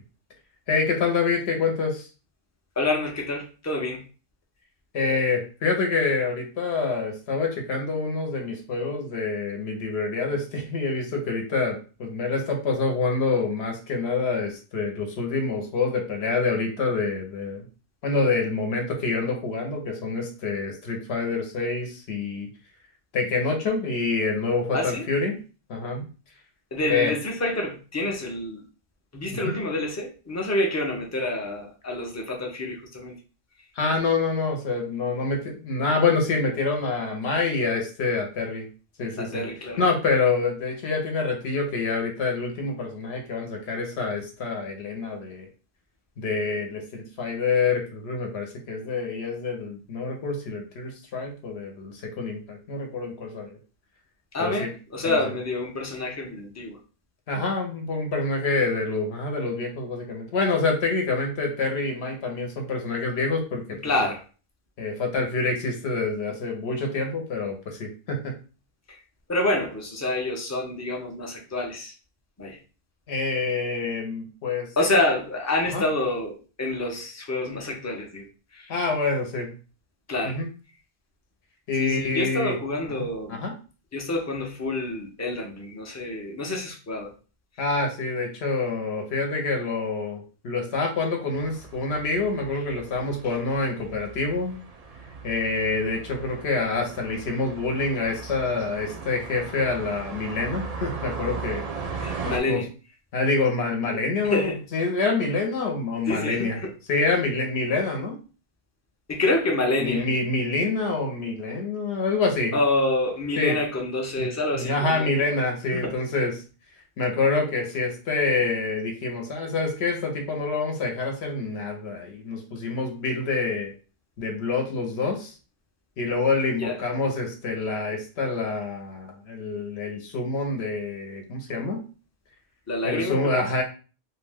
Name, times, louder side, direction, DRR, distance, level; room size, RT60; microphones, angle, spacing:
voice 1, 0.7-2.1 4.9-17.7 18.0-22.5 23.1-25.4 25.7-26.1 26.9-27.2 29.4-29.5 33.7-38.7 39.0-39.4 39.8-45.5 46.2-53.6 54.4-54.7 55.0-55.3 57.3-63.8 64.8-68.4 73.1-74.7 75.7-75.8 78.7-79.5 80.2-80.5 81.7-82.6 82.9-83.0 83.3-83.5 87.6-94.6 95.2-101.7 102.2-102.6 103.1-106.6 106.9-108.2 109.8-112.6 113.4-113.6 114.2-116.3 117.0-123.7 124.2-125.4 126.0-131.8 132.8-133.6, left 3 dB, 80° left, 2 dB, 0.9 m, -26 dB
voice 2, 2.8-4.0 24.7-25.0 26.7-28.6 29.1-33.2 39.2-39.8 54.3-56.8 63.8-64.2 68.9-69.0 69.3-71.9 72.4-72.6 74.8-78.3 78.5-78.7 80.1-80.4 81.8-83.4 83.9-87.1 102.0-102.7 104.2-104.6 106.1-106.7 109.1-110.1 112.5-115.4 115.7-115.9 126.5-126.8 132.7-133.4, left 2 dB, 25° left, 1 dB, 0.3 m, -27 dB
sound 1, 91.3-102.4, right 4 dB, 50° right, 0.5 m, -38 dB
2.5 x 2.1 x 3.3 m, 0.36 s
omnidirectional pair, 1.1 m